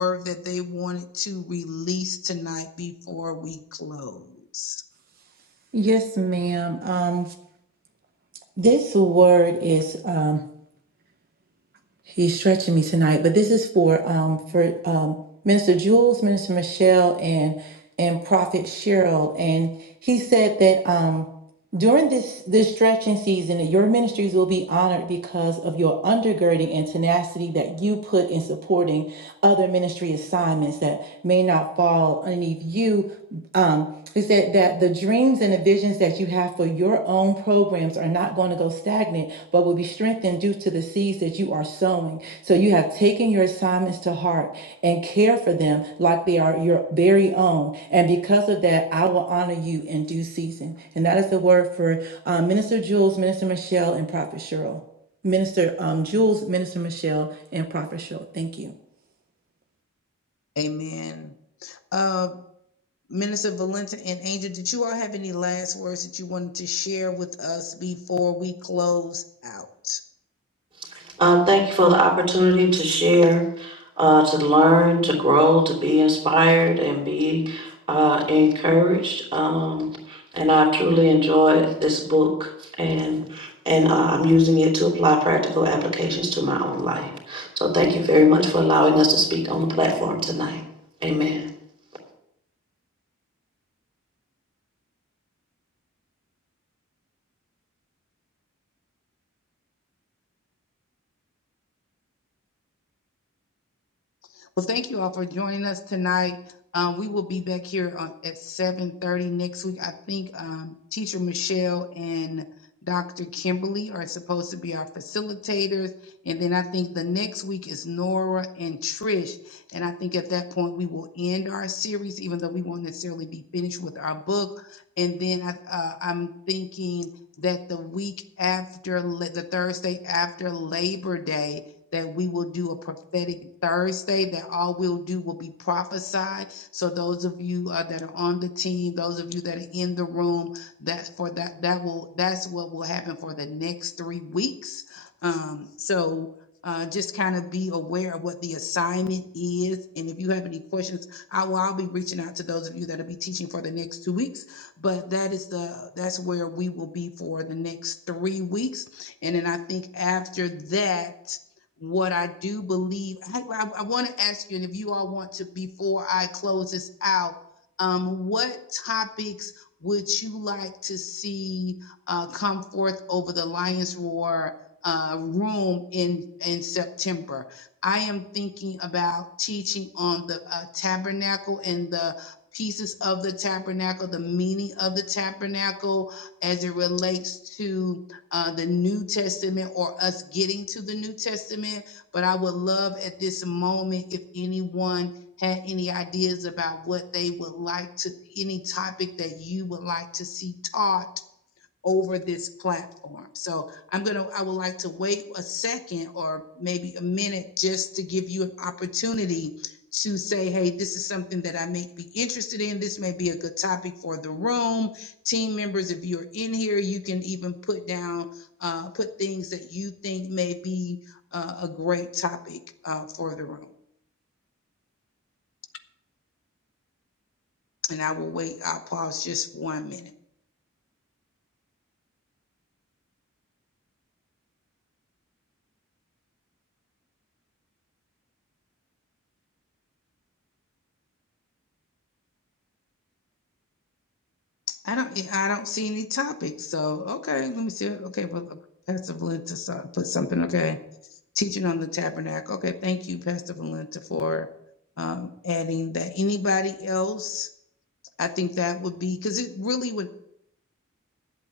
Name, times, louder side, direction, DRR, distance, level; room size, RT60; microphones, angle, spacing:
voice 1, 0.0-4.8 60.6-61.3 61.6-62.4 63.1-70.0 104.3-106.4 106.7-112.5 112.8-115.9 116.2-127.1 127.4-131.6 131.9-146.3 146.6-161.4 161.8-167.4 167.8-169.5 169.8-174.5 174.8-195.1 195.4-201.1 201.8-218.3 218.6-221.0 221.3-223.7 227.8-230.1 244.7-248.6 248.9-250.8 251.4-254.5 255.0-257.5 258.2-260.1, left 4 dB, 75° left, 10 dB, 0.8 m, -28 dB
voice 2, 5.7-7.3 8.6-10.4 12.2-15.2 15.4-21.3 21.7-33.0 33.3-33.9 34.2-54.8 55.2-58.7, right 3 dB, 45° right, 6 dB, 0.7 m, -21 dB
voice 3, 71.2-90.6 91.0-91.5, equal, 25° right, 0 dB, 2.8 m, -19 dB
11.5 x 7.9 x 7.3 m, 0.75 s
head